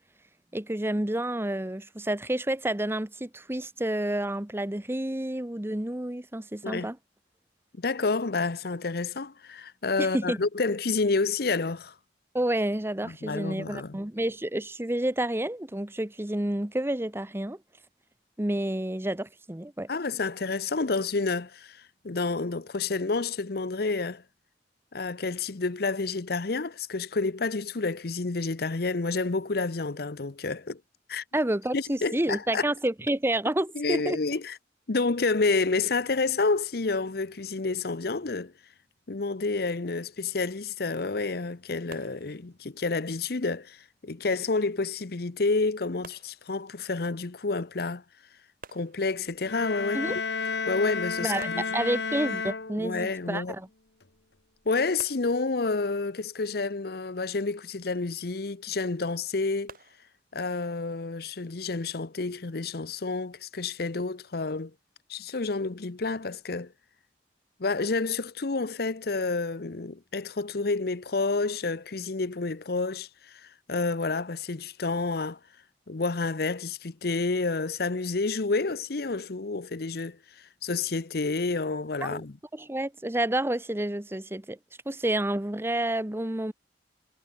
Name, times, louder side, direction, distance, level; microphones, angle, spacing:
voice 1, 0.5-7.0 10.0-10.4 12.3-17.6 18.4-19.9 31.3-34.2 49.9-50.1 51.2-53.7 82.0-82.2 82.5-84.6 84.9-86.5, right 1 dB, 15° right, 0.9 m, -29 dB
voice 2, 7.8-11.9 13.0-14.0 19.9-24.2 24.9-30.8 31.1-31.2 31.7-32.6 33.7-34.6 34.9-38.5 39.1-48.0 48.7-50.1 50.7-51.6 52.8-53.5 54.7-59.8 60.3-64.7 65.1-66.7 67.6-73.4 73.7-75.4 75.9-80.2 80.6-82.3, left 3 dB, 60° left, 0.8 m, -29 dB
sound 1, 41.9-42.9 46.0-47.1 48.6-49.6 51.4-52.4 55.0-56.0 59.7-60.2, right 4 dB, 55° right, 3.6 m, -51 dB
sound 2, 49.4-53.3, left 4 dB, 80° left, 1.9 m, -32 dB
head